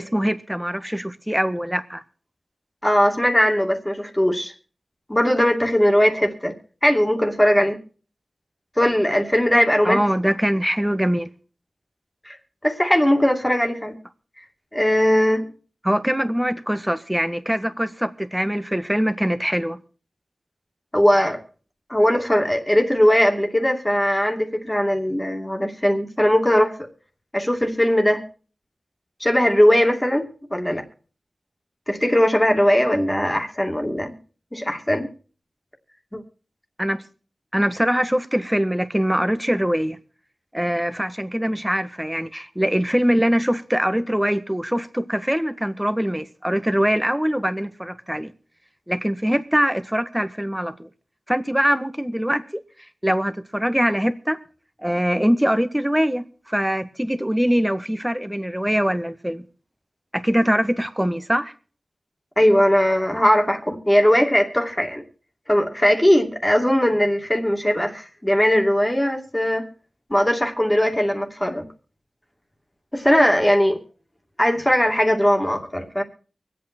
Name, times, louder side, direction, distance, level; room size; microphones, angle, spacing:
voice 1, 0.0-2.0 9.9-11.3 15.8-19.8 36.8-37.0 37.5-40.0 40.5-48.3 48.9-50.9 51.3-52.4 53.0-54.4 54.8-59.4 60.1-61.5, equal, 5° right, 1.6 m, -23 dB
voice 2, 2.8-4.5 5.1-6.5 6.8-7.8 8.8-10.0 12.3-12.4 12.6-13.9 14.7-15.4 20.9-21.4 21.9-26.7 27.3-28.2 29.2-30.8 31.9-34.1 34.5-35.1 36.1-36.2 62.4-65.0 65.5-69.6 70.1-71.6 72.9-73.8 74.4-76.0, equal, 15° left, 2.6 m, -19 dB
24.0 x 8.6 x 4.4 m
wide cardioid pair, 50°, 0 cm